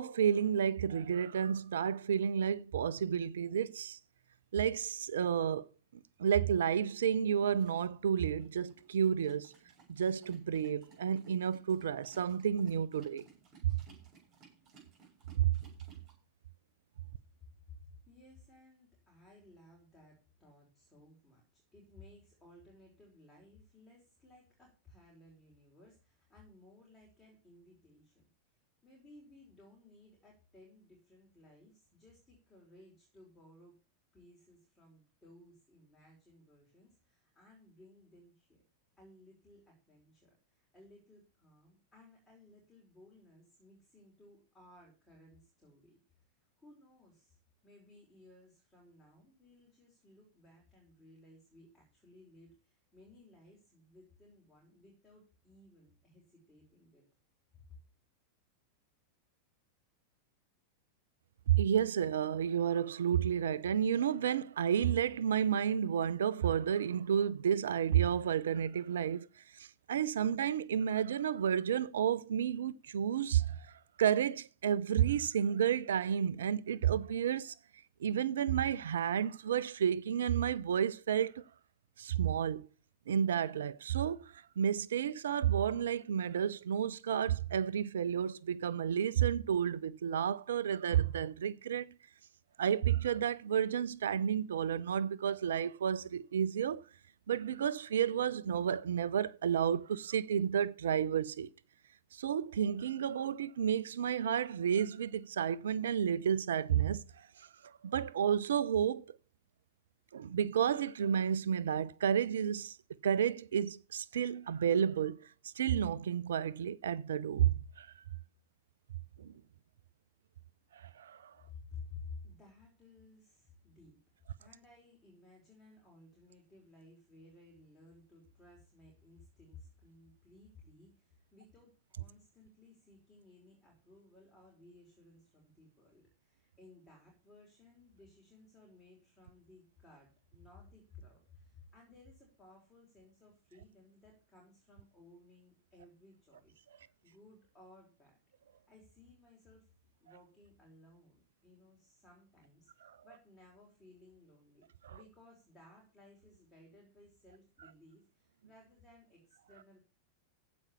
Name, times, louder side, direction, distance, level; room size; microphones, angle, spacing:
voice 1, 0.0-4.0 4.5-5.7 6.2-9.5 9.9-13.2 13.7-13.8 15.4-15.6 61.5-69.3 69.5-77.5 78.0-81.4 82.0-82.7 83.1-91.9 92.6-96.8 97.3-101.5 102.1-109.2 110.1-112.8 113.0-117.9 119.2-119.3 120.7-121.3 152.9-153.0 154.8-155.0, right 9 dB, 65° right, 0.5 m, -31 dB
sound 1, 6.6-16.1, right 5 dB, 30° right, 7.2 m, -62 dB
voice 2, 17.4-33.7 34.1-38.6 39.0-47.4 47.6-57.0 57.5-57.6 121.5-124.0 124.4-148.2 148.7-149.7 150.0-159.8, left 3 dB, 10° left, 4.9 m, -58 dB
15.0 x 5.2 x 7.0 m
figure-of-eight pair, 90°, 0 cm